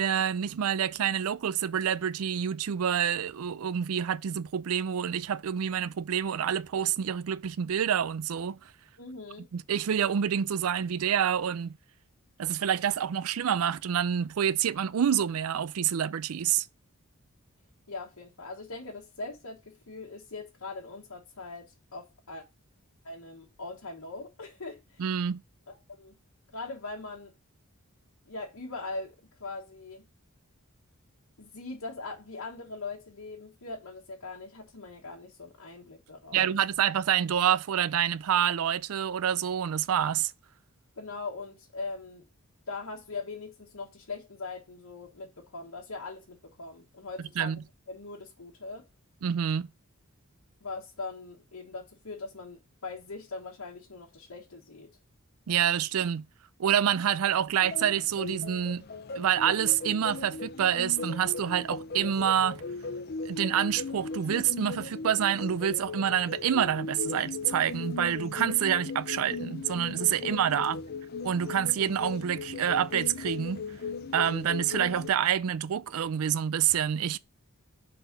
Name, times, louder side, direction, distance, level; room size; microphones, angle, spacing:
voice 1, 0.0-8.6 9.5-11.8 12.4-16.7 25.0-25.4 36.3-40.3 47.4-47.6 49.2-49.7 55.5-56.3 56.6-58.8 59.1-62.6 63.3-70.8 71.2-73.6 74.1-77.2, right 9 dB, 80° right, 0.4 m, -27 dB
voice 2, 9.0-9.5 17.9-22.4 23.0-25.1 25.7-26.2 26.5-27.3 28.3-30.1 31.4-36.6 40.9-42.2 42.7-47.5 47.9-48.8 50.6-54.9 70.2-70.6, left 3 dB, 85° left, 1.4 m, -41 dB
sound 1, 57.6-75.1, left 4 dB, 45° left, 0.5 m, -38 dB
6.2 x 4.0 x 5.2 m
head